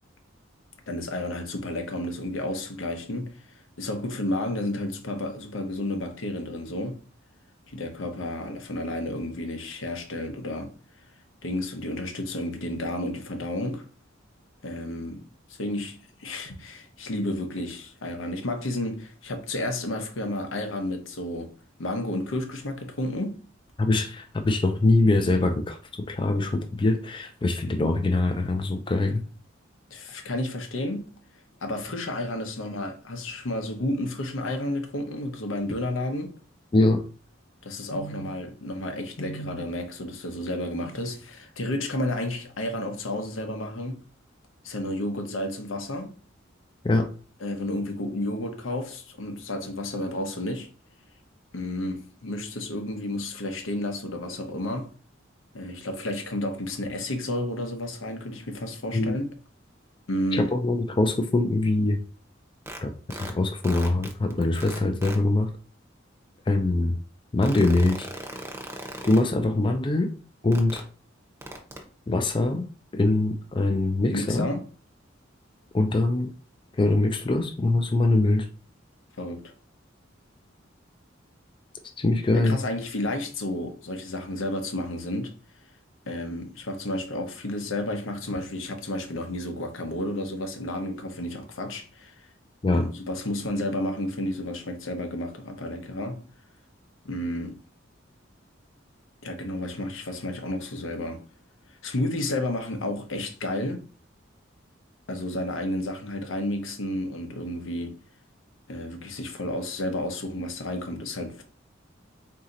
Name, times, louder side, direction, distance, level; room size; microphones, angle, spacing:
voice 1, 0.9-7.0 7.7-10.7 11.4-13.9 14.6-15.2 15.5-21.5 21.8-23.4 29.9-31.1 31.6-36.3 37.6-44.0 44.6-46.2 47.4-50.7 51.5-54.9 55.5-59.3 60.1-60.5 74.1-74.6 79.2-79.5 82.3-85.3 86.1-92.3 92.7-96.2 97.0-97.6 99.2-101.2 101.8-103.8 105.1-108.0 108.7-111.4, left 1 dB, 85° left, 0.9 m, -31 dB
voice 2, 23.8-29.3 36.7-37.0 46.8-47.1 58.9-59.2 60.3-62.0 62.8-65.5 66.5-67.0 67.3-68.1 69.0-70.1 70.4-70.8 72.1-74.5 75.7-76.3 76.7-78.5 82.0-82.6 92.6-92.9, left 2 dB, 25° left, 0.4 m, -23 dB
sound 1, 62.7-62.8 63.1-63.3 63.6-65.1 67.4-69.2 70.5-70.8 71.4-71.8, right 1 dB, 15° right, 0.8 m, -36 dB
4.1 x 2.8 x 3.8 m
head